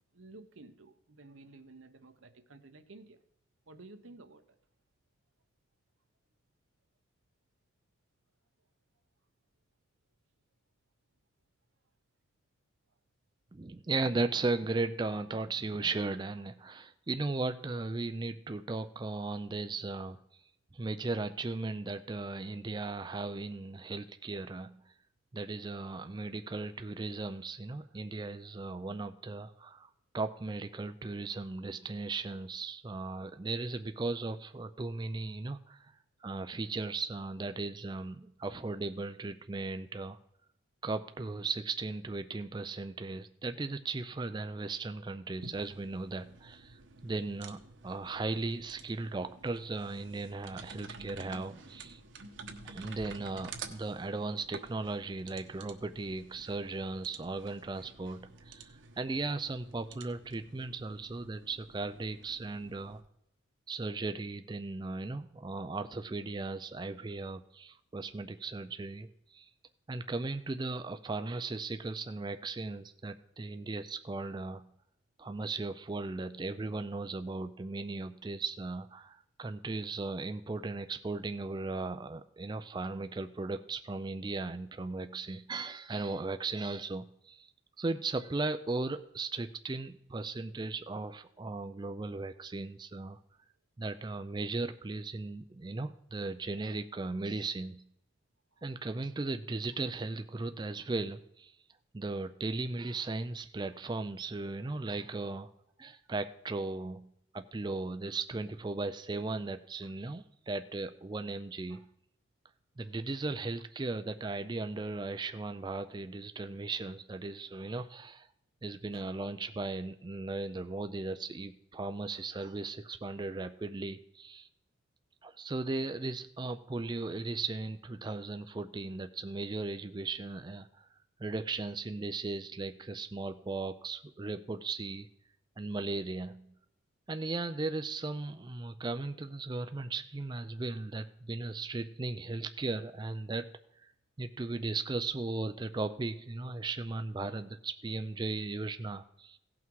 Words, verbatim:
look into when we live in a democratic country like India. What do you think about that? Yeah, that's a great uh, thoughts you shared, and you know what, uh, we need to talk uh, on this uh, major achievement that uh, India have in healthcare. Uh, that is uh, medical tourisms. You know, India is uh, one of the top medical tourism destinations. Uh, there is a because of uh, too many, you know, uh, features uh, that is um, affordable treatment. Uh, up to sixteen to eighteen percentage, that is uh, cheaper than western countries, as we know that. Then uh, uh, highly skilled doctors uh, Indian ha- healthcare have. Then uh, the advanced technology like robotic surgeons, organ transport, and yeah, some popular treatments also, that's uh, cardiacs and uh, surgery. Then uh, you know, uh, orthopedias, I V F, cosmetic surgery. And coming to the uh, pharmaceuticals and vaccines, that the India is called uh, pharmacy of world, that everyone knows about. Many of these uh, countries uh, import and exporting our uh, you know, pharmaceutical products from India and from vaccine and wa- vaccine also. So it supply over sixteen percentage of uh, global vaccines, uh, that uh, major place in, you know, the generic uh, medicines. And coming to the digital health growth as well, the telemedicine platforms, uh, you know, like uh, Practro, Apollo, this twenty-four by seven, that's, you know, that uh, one M G. The digital healthcare, that idea under Ayushman Bharat digital missions, that is, you know, has been uh, launched by N- Narendra Modi. That's e-pharmacy service expanded rapidly. So there is a polio edition in two thousand fourteen. That's a major education uh, reductions in disease like uh, smallpox, leprosy, and malaria. And yeah, there is some mm, coming to this government scheme as well, that been a strengthening healthcare, and that need to be discussed over the topic. You know, Ayushman Bharat, that's P M J Yojana.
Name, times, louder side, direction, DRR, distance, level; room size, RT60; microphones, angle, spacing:
voice 1, 0.1-3.2 3.7-4.6 27.8-28.0 98.5-98.6 105.9-106.1 108.1-108.2 109.8-109.9 111.7-111.8 118.9-119.1 122.1-122.3, right 2 dB, 85° right, 9 dB, 1.0 m, -54 dB
voice 2, 13.5-20.2 20.7-24.9 25.3-35.9 36.2-40.2 40.8-52.0 52.6-63.0 63.7-69.5 69.9-74.6 75.2-87.5 87.8-93.2 93.8-97.8 98.6-101.6 101.9-105.5 105.8-107.1 107.3-111.9 112.8-118.3 118.6-124.5 125.2-130.9 131.2-135.1 135.6-136.5 137.1-143.5 143.8-143.9 144.2-149.4, right 3 dB, 20° right, 9 dB, 0.4 m, -37 dB
sound 1, 45.4-63.0, right 4 dB, 70° right, 1.2 m, -51 dB
17.0 x 5.8 x 4.6 m, 0.80 s
head